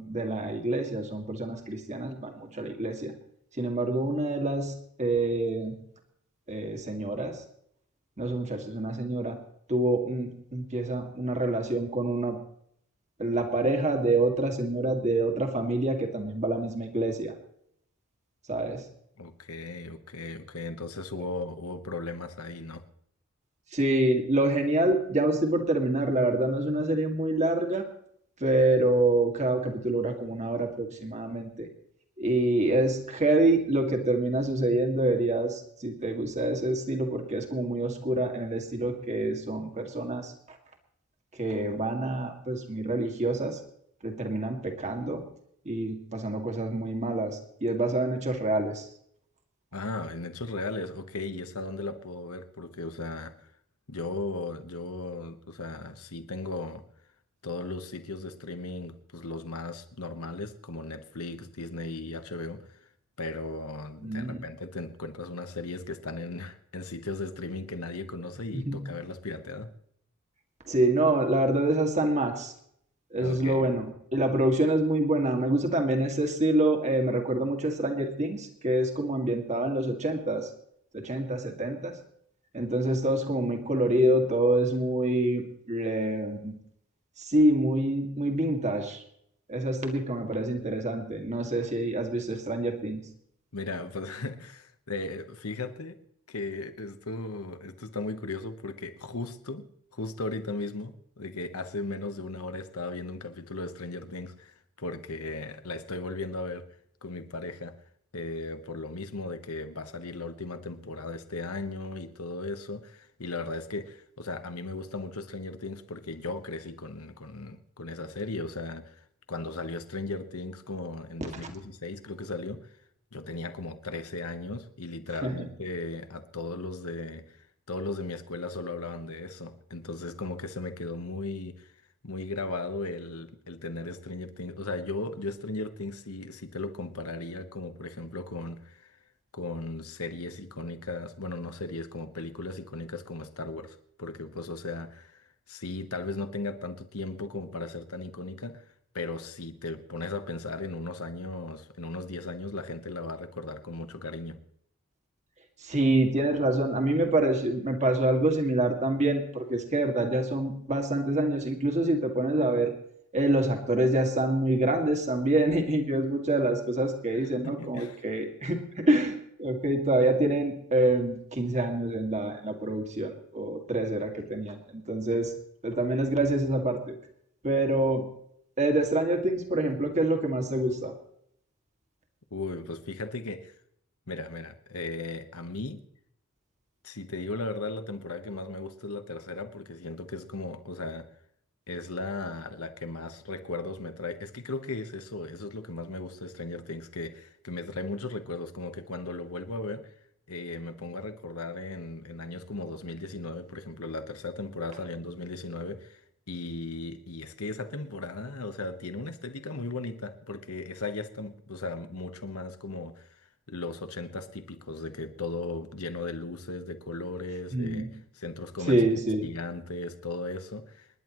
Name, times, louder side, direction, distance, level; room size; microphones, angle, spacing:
voice 1, 0.0-3.1 3.6-4.7 5.0-5.8 6.5-7.4 8.2-9.4 9.7-12.4 13.2-17.3 18.5-18.8 23.7-27.9 28.4-31.7 32.2-40.3 41.4-43.6 44.0-45.2 45.7-48.9 64.0-64.4 68.5-68.8 70.7-72.5 73.1-80.5 80.9-82.0 82.5-86.5 87.2-89.0 89.5-93.0 125.2-125.5 155.6-162.7 163.1-175.4 175.6-176.9 177.4-178.1 178.6-180.9 217.5-217.9 218.7-219.3, right 1 dB, 30° right, 2.0 m, -26 dB
voice 2, 19.2-22.8 49.7-53.5 53.9-56.8 57.4-62.8 63.2-69.7 73.2-73.7 93.5-96.0 96.3-99.7 99.9-106.7 107.0-107.8 108.1-119.0 119.3-122.7 123.1-127.4 127.7-131.7 132.0-139.0 139.3-148.6 148.9-154.4 167.4-168.0 182.3-183.5 184.1-185.8 186.8-191.1 191.7-199.9 200.3-206.0 206.3-213.1 213.5-217.9 218.2-218.8 219.2-220.9, left 3 dB, 80° left, 1.2 m, -36 dB
27.5 x 11.0 x 3.1 m
head